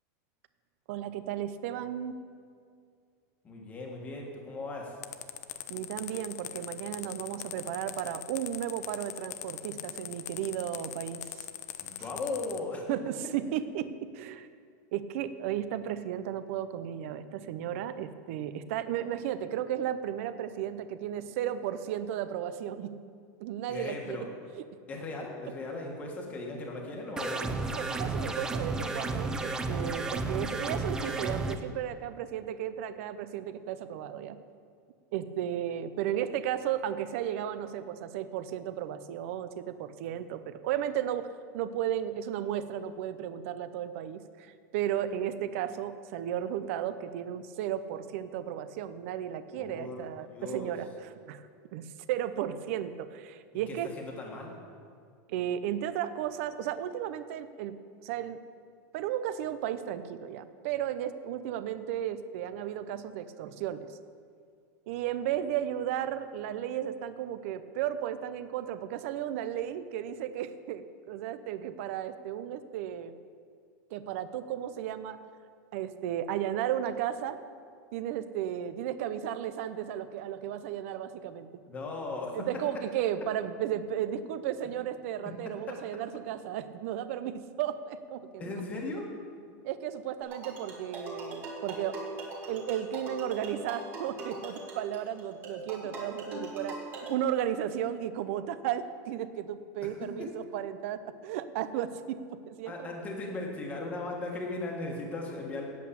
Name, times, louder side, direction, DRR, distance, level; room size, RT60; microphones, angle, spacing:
voice 1, 0.9-2.1 5.7-11.5 12.0-12.1 12.9-13.9 14.1-14.5 14.9-22.9 23.4-24.2 24.6-24.7 27.7-34.4 35.1-41.3 41.5-51.5 51.7-53.9 55.3-57.8 58.0-58.4 58.9-64.0 64.9-73.1 73.9-75.2 75.7-77.4 77.9-81.5 82.3-88.5 89.6-92.0 92.5-103.0, right 10 dB, 50° right, 12 dB, 0.6 m, -34 dB
voice 2, 3.4-4.9 11.8-12.8 23.7-24.3 24.9-27.5 49.5-50.7 53.7-54.6 81.7-82.5 88.4-89.1 102.7-105.6, left 2 dB, 15° left, 0 dB, 1.5 m, -37 dB
sound 1, 5.0-12.6, left 13 dB, 70° left, 0.7 m, -40 dB
sound 2, 27.2-31.5, right 3 dB, 5° right, 0.4 m, -32 dB
sound 3, 90.2-97.1, right 2 dB, 25° right, 1.9 m, -41 dB
8.4 x 8.4 x 8.5 m, 2.2 s
supercardioid pair, 175°, 9 cm